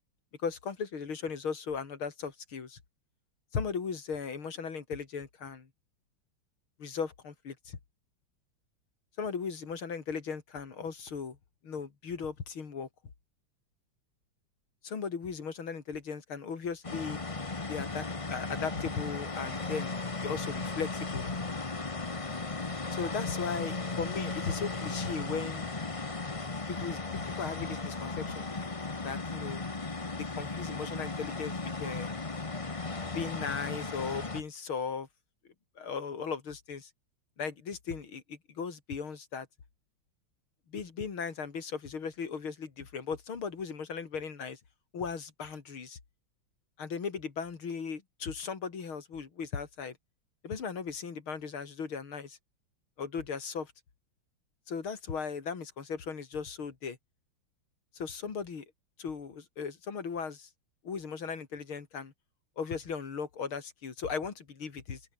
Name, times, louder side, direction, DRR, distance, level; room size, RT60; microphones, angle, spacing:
voice 1, 0.4-2.8 3.5-5.7 6.8-7.8 9.2-11.4 11.6-12.9 14.8-17.2 17.7-18.0 18.3-19.9 20.2-21.3 22.9-25.7 26.7-28.5 29.0-29.7 30.2-32.1 33.0-35.1 35.8-36.9 37.4-39.5 40.7-44.6 44.9-46.0 46.8-50.0 50.4-52.4 53.0-53.7 54.7-57.0 57.9-58.7 59.0-60.5 60.8-62.1 62.6-65.0, left 6 dB, 85° left, 3.6 m, -37 dB
sound 1, 16.8-34.4, left 3 dB, 20° left, 1.1 m, -36 dB
open air
omnidirectional pair, 2.2 m